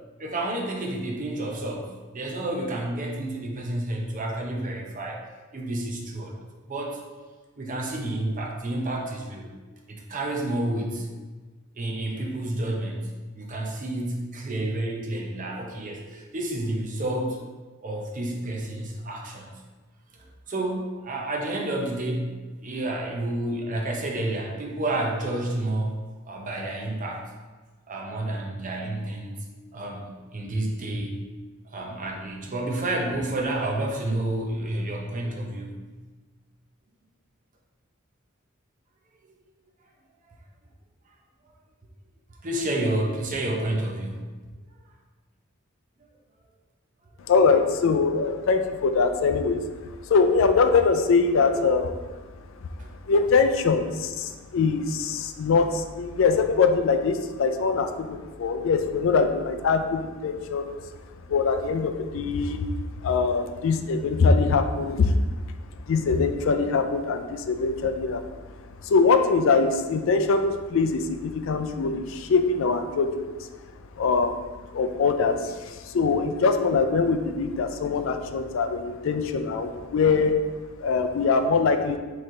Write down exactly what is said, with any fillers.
We can only take it with a pinch of salt. There's no way we can get into the person's head to actually verify if this is true or not. But we can see the impact. The impact is real. It carries more weight in, in people's judgment. You can see it clearly, very clearly. Like, okay, yes, this is the result of this person's actions. So a- at the end of the day, yeah, you, like I said earlier, people are judged more uh, by their impact uh, more than their intent um, in this day um, and age. But before I go further, I would love to know your, your point of view. Please share your please share your point of view. All right, so thank you for that. Anyways, so me, I'm just gonna say that uh, intentions is not, yes, everybody like this, like someone has spoken before. Yes, we know that we might have good intentions, but at the end of the day, uh, this eventually happened. This eventually happened, and this eventually happened. So one thing is that his intention plays a significant role in shaping our judgments uh, of others. So it's just more like when we believe that someone's actions are intentional, where uh, we are more likely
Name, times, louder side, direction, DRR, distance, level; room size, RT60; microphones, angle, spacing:
voice 1, 0.2-5.2 5.5-6.3 6.7-7.0 7.6-9.5 9.9-11.1 11.8-13.1 13.3-17.4 17.8-19.5 20.5-22.3 22.6-26.0 26.3-27.2 27.9-29.3 29.7-31.1 31.7-35.8 42.4-44.3 52.8-52.9, right 1 dB, 40° right, 0 dB, 0.7 m, -30 dB
voice 2, 47.2-49.6 50.0-52.0 52.6-52.7 53.0-60.8 61.3-62.7 63.0-65.2 65.9-68.4 68.8-73.5 74.0-74.4 74.7-80.4 80.8-82.0, left 4 dB, 70° left, 7 dB, 0.4 m, -23 dB
4.4 x 3.2 x 3.7 m, 1.3 s
head